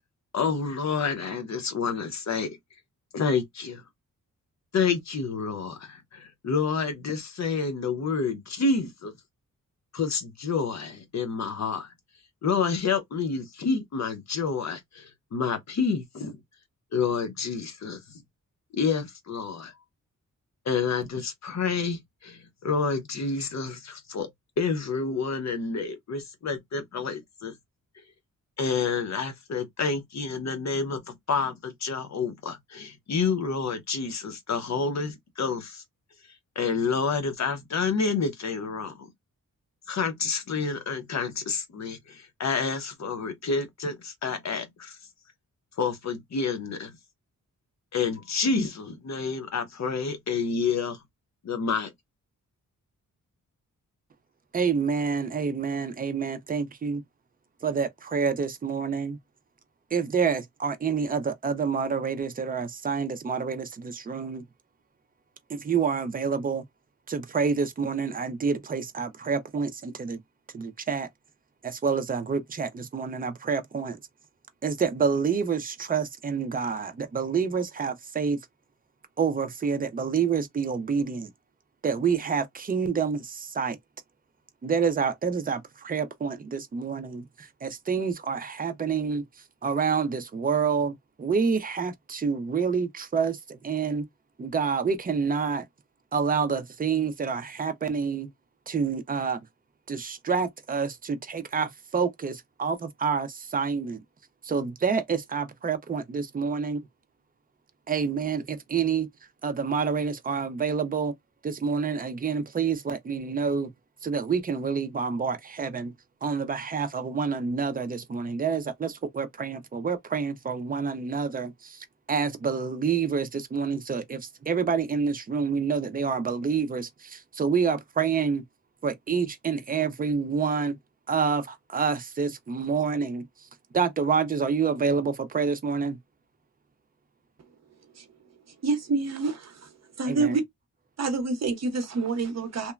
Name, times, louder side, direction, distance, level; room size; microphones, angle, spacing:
voice 1, 0.3-2.5 3.1-3.8 4.7-9.1 9.9-11.9 12.4-16.4 16.9-18.2 18.7-19.7 20.7-24.3 24.6-27.5 28.6-35.8 36.6-39.1 39.9-45.0 45.8-46.9 47.9-51.0 51.4-51.9, left 5 dB, 55° left, 0.7 m, -29 dB
voice 2, 54.5-57.0 57.6-59.2 59.9-64.4 65.5-66.6 67.1-70.2 70.5-71.1 71.6-74.0 74.6-78.4 79.2-81.3 81.8-83.8 84.6-89.3 89.6-94.1 94.4-95.7 96.1-98.3 98.7-99.4 99.9-104.0 104.4-106.8 107.9-109.1 109.4-111.1 111.4-113.7 114.0-115.9 116.2-128.4 128.8-130.8 131.1-133.2 133.7-136.0 140.1-140.4, right 5 dB, 25° right, 0.4 m, -28 dB
voice 3, 138.6-139.5 140.0-140.4 141.0-142.7, right 3 dB, 55° right, 0.8 m, -27 dB
3.0 x 2.1 x 2.3 m
wide cardioid pair, 135°, 33 cm